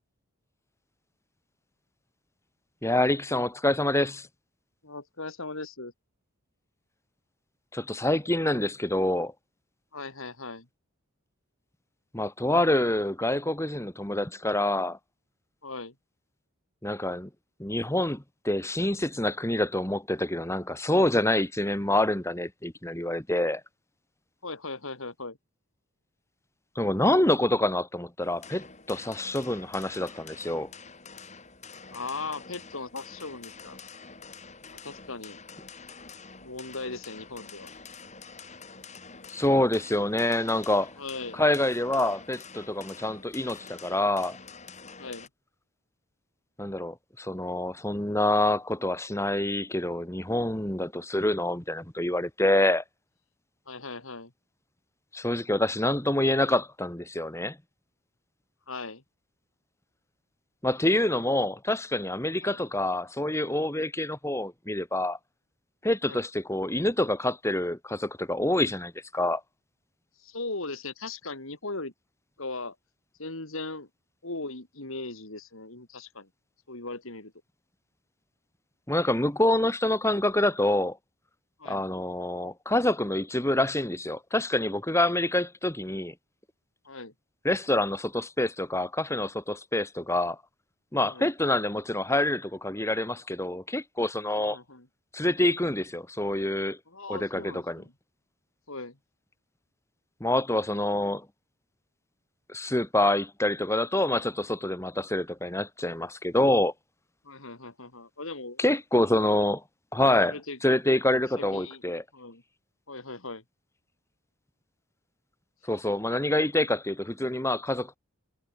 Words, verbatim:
いやー、リキさんお疲れ様です。お疲れ様です。ちょっと最近なんですけど、はいはいはい。まあ、とある外国人の友達から、はい。なんか、日本って親切な国だと思ってたけど、なんかそうじゃない一面もあるんだねっていきなり言われて、はいはいはいはいはい。なんか何のことかなと思ったら、ペット殺処分の話だったんですよ。ああ、ペットの殺処分ですか。確かに問題ですね、日本では。そうですよね。なんか、はい。海外ではペットとかもちゃんと命だから、はい。なんだろう、その、そんなことはしないけど、日本だとするのみたいなこと言われて、はいはいはい。正直私何とも言えなかったんですよね。はい。まあ、っていうのも、確かにアメリカとか、そういう欧米系の方を見れば、ペットとしてこう、犬とか飼ってる家族とか多いじゃないですか。そうですね。確かに日本よりかは全然多いイメージですね。今確かに。そう言われてみると。もうなんか向こうの人の感覚だと、あはい。のー家族の一部らしいんですよ。確かに僕がアメリカ行った時に、はい。レストランの外スペースとか、カフェの外スペースとか、まあ、ペはい。ットなんでもちろん入れるとこ限られますけど、結構その、はいはいはい。連れて行くんですよ。そういうおああ、出かけとかに。そうなんですね。はい。まあ、あとはその、スーパー行ったりとかだと、まあちょっと外で待たせるとかになっちゃいますけど、はいはいはいはいはい。あ、でも、結構その、はい、連れて、連れて行かれる方多く店に、て、はい。はいはいはい。そうそう、まあ何が言いたいかっていうと、普通にまあ家族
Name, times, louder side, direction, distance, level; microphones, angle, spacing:
voice 1, 2.8-4.3 7.7-9.3 12.1-15.0 16.8-17.3 17.6-23.6 26.8-30.7 39.3-40.9 41.3-44.4 46.6-52.8 55.1-57.6 60.6-65.2 65.8-69.4 78.9-81.0 81.7-86.1 87.4-90.4 90.9-94.6 95.1-96.8 97.1-97.8 100.2-101.3 102.5-106.7 108.6-109.6 109.9-110.3 110.6-112.0 115.7-118.0, left 1 dB, 10° left, 2.2 m, -26 dB
voice 2, 4.8-5.9 9.9-10.7 15.6-15.9 24.4-25.4 31.9-33.8 34.7-35.4 36.3-37.7 41.0-41.4 45.0-45.3 53.7-54.3 58.7-59.0 62.4-62.6 66.0-66.2 70.2-71.9 72.4-72.7 73.2-73.9 74.2-76.3 76.7-77.3 81.6-81.8 86.8-87.1 91.1-91.3 94.3-94.9 96.9-97.9 98.7-99.0 107.2-108.6 110.3-110.6 111.1-111.8 112.1-112.4 112.9-113.4, left 3 dB, 70° left, 3.4 m, -38 dB
sound 1, 28.2-45.3, left 5 dB, 30° left, 5.8 m, -47 dB
head